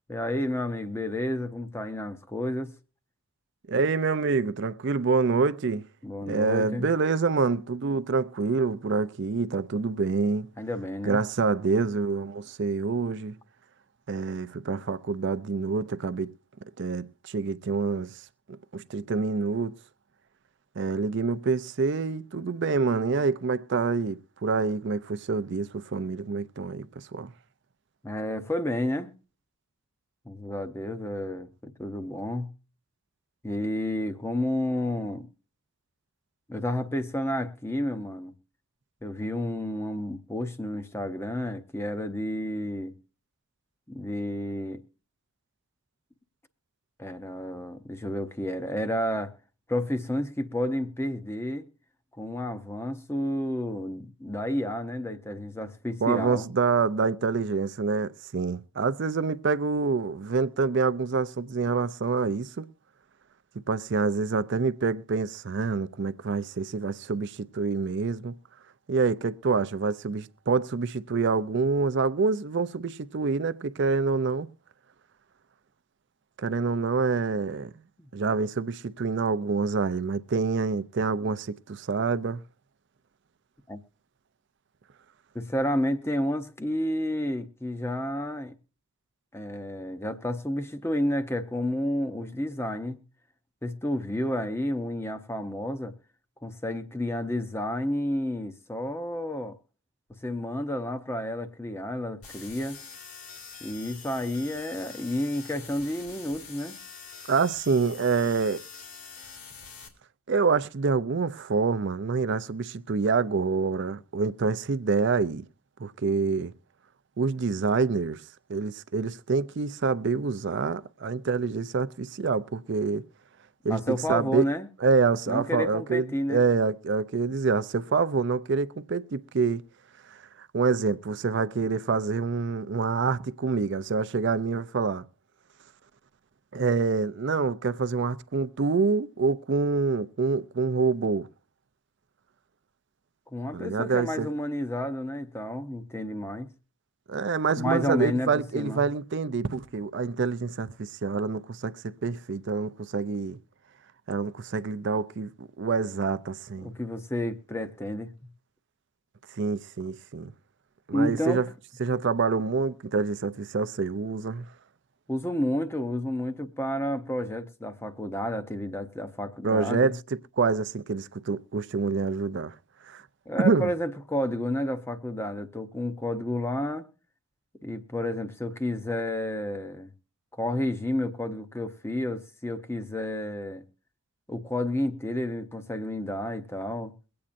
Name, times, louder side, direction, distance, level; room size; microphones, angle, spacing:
voice 1, 0.1-2.7 6.0-6.9 10.6-11.2 28.0-29.1 30.3-32.5 33.4-35.3 36.5-38.3 39.0-42.9 43.9-44.8 47.0-49.3 49.7-51.7 52.2-56.5 78.0-78.1 83.7-83.8 85.3-88.5 89.3-93.0 93.6-95.9 96.4-99.6 100.2-102.8 103.6-106.8 123.7-124.7 125.3-126.4 143.3-146.5 147.6-148.8 156.6-158.1 160.9-161.4 165.1-170.0 173.3-176.9 177.6-179.9 180.3-183.6 184.3-186.9, left 1 dB, 10° left, 0.7 m, -31 dB
voice 2, 3.7-5.9 6.3-10.5 11.0-13.4 14.1-16.3 16.8-18.1 18.7-19.8 20.8-26.9 27.1-27.3 56.0-62.6 63.7-68.3 68.9-74.5 76.4-77.7 78.1-82.4 107.3-108.6 110.3-115.4 115.8-116.5 117.2-118.2 118.5-123.0 123.6-124.5 124.8-129.6 130.4-135.0 136.5-141.3 143.5-144.3 147.1-153.4 154.1-156.7 159.4-160.3 160.9-161.5 161.8-164.5 169.4-170.0 170.4-172.5 172.9-173.0 173.4-173.7, right 4 dB, 50° right, 0.5 m, -26 dB
sound 1, 102.2-109.9, left 5 dB, 80° left, 2.6 m, -45 dB
22.5 x 8.6 x 2.6 m
head